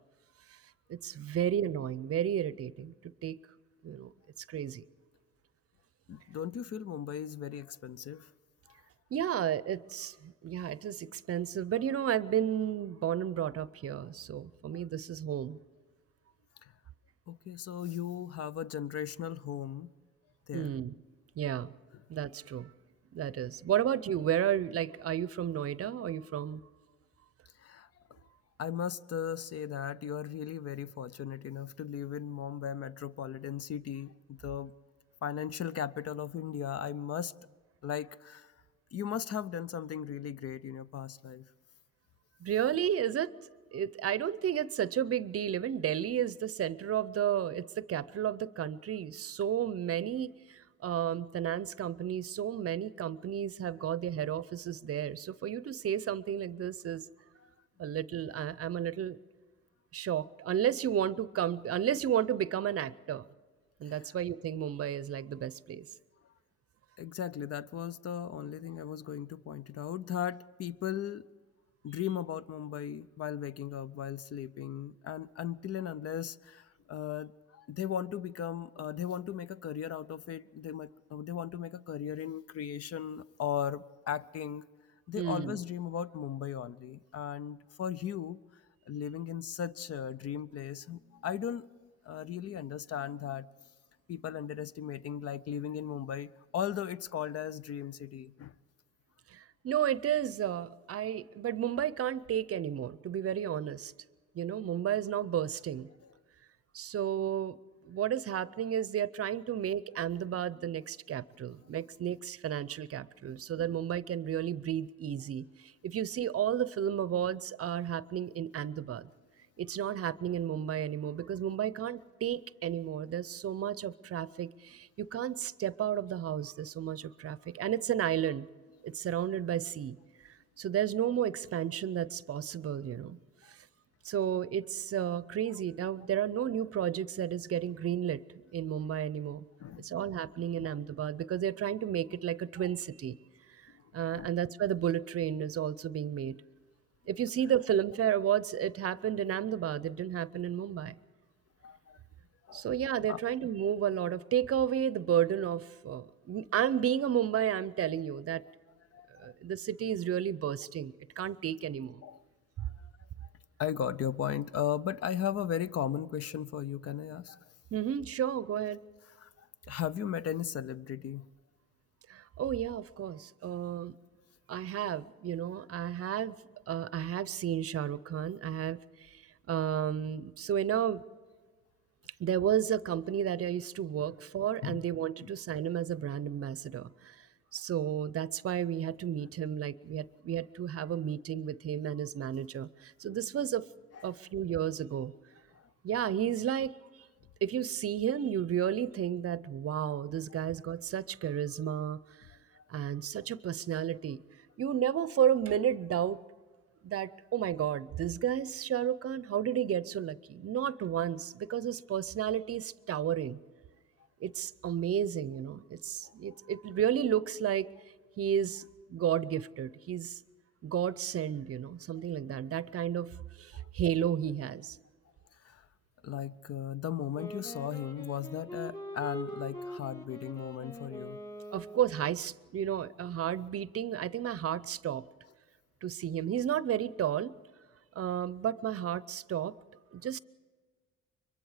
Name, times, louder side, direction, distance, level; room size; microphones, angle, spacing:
voice 1, 0.9-3.4 3.8-4.1 4.4-4.8 9.1-15.6 20.5-21.0 21.4-21.7 22.1-22.7 23.1-26.6 42.4-43.3 43.7-57.1 57.8-59.2 59.9-63.2 63.8-65.9 85.2-85.5 99.3-103.9 104.3-105.9 106.7-107.6 107.8-119.1 119.6-128.5 128.8-130.0 130.2-133.2 133.5-133.6 134.0-138.2 138.5-139.4 139.8-143.2 143.6-146.4 147.1-151.0 152.5-158.4 159.2-162.0 162.6-162.7 167.7-168.8 172.1-174.0 174.5-176.3 176.7-179.2 179.5-181.0 182.2-187.3 187.5-193.7 194.0-195.1 195.8-196.7 197.4-202.0 202.7-204.2 204.6-206.2 206.8-213.4 214.2-217.7 218.2-220.2 220.6-224.8 231.5-235.0 235.8-237.3 238.0-239.5 239.9-240.2, right 10 dB, 50° right, 0.6 m, -32 dB
voice 2, 6.1-8.3 16.6-16.7 17.3-19.9 20.5-20.7 27.6-28.2 28.6-34.7 35.2-37.3 37.8-38.5 38.9-41.5 63.9-64.1 67.0-71.2 71.8-84.6 85.1-88.4 88.9-93.5 94.1-98.5 110.6-110.7 113.3-113.4 139.6-139.9 140.5-140.7 144.1-144.3 151.6-152.0 152.5-153.2 158.9-159.3 162.0-162.2 163.2-163.3 163.6-167.5 169.2-171.3 184.6-184.8 185.2-185.3 193.9-194.0 195.5-195.7 202.5-202.6 216.0-216.1 223.5-223.7 225.4-225.7 226.0-231.2, left 9 dB, 55° left, 0.6 m, -37 dB
Wind instrument woodwind instrument, 227.1-232.1, equal, 15° left, 6.0 m, -43 dB
24.0 x 22.5 x 5.0 m
cardioid pair, 90°, 30 cm